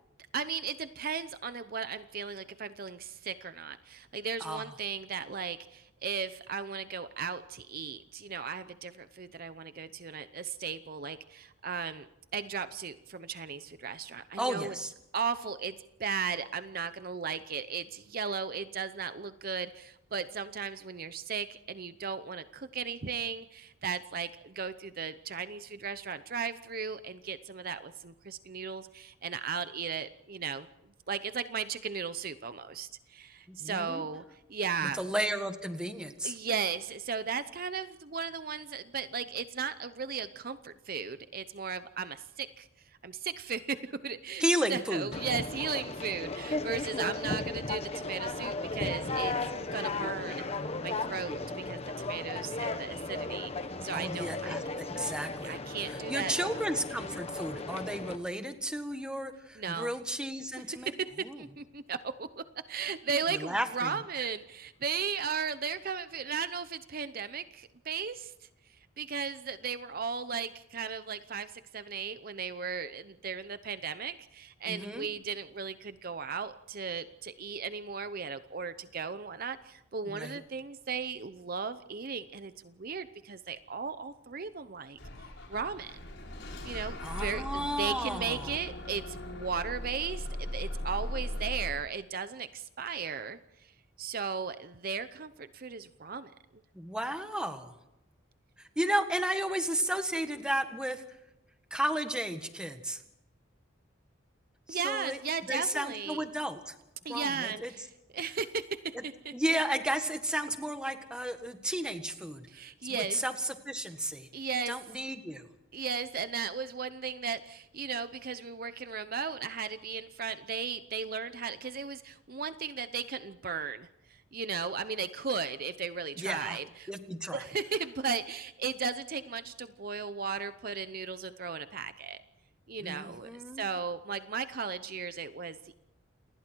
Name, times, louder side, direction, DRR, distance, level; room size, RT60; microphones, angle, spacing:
voice 1, 0.3-12.1 12.3-14.7 15.1-30.7 31.1-34.2 34.5-35.0 36.2-42.7 43.0-44.4 44.7-50.5 50.8-53.5 53.8-54.5 55.0-55.1 55.4-56.5 59.6-59.9 60.9-68.3 69.0-85.0 85.5-86.0 86.6-93.7 94.0-96.3 104.7-106.3 107.0-107.9 108.1-109.3 112.5-113.2 114.3-114.7 115.7-126.9 127.3-132.2 132.7-135.7, right 6 dB, 45° right, 12 dB, 0.7 m, -36 dB
voice 2, 4.4-4.7 14.4-14.9 33.5-34.0 34.8-36.3 44.4-45.1 53.9-55.6 55.9-60.9 61.2-61.4 63.3-64.0 74.7-75.1 80.0-80.4 87.0-88.6 96.7-97.7 98.6-101.0 101.7-103.0 104.7-105.2 105.5-106.7 107.1-107.7 108.9-109.0 109.3-112.5 112.9-114.3 114.7-115.5 126.2-126.6 126.9-127.4 132.8-133.7, right 1 dB, 5° right, 7 dB, 1.7 m, -33 dB
Conversation, 45.1-58.2, left 2 dB, 30° left, 1.3 m, -36 dB
Bus / Engine starting, 85.0-91.7, left 1 dB, 65° left, 6.9 m, -39 dB
28.5 x 20.0 x 4.6 m, 0.89 s
head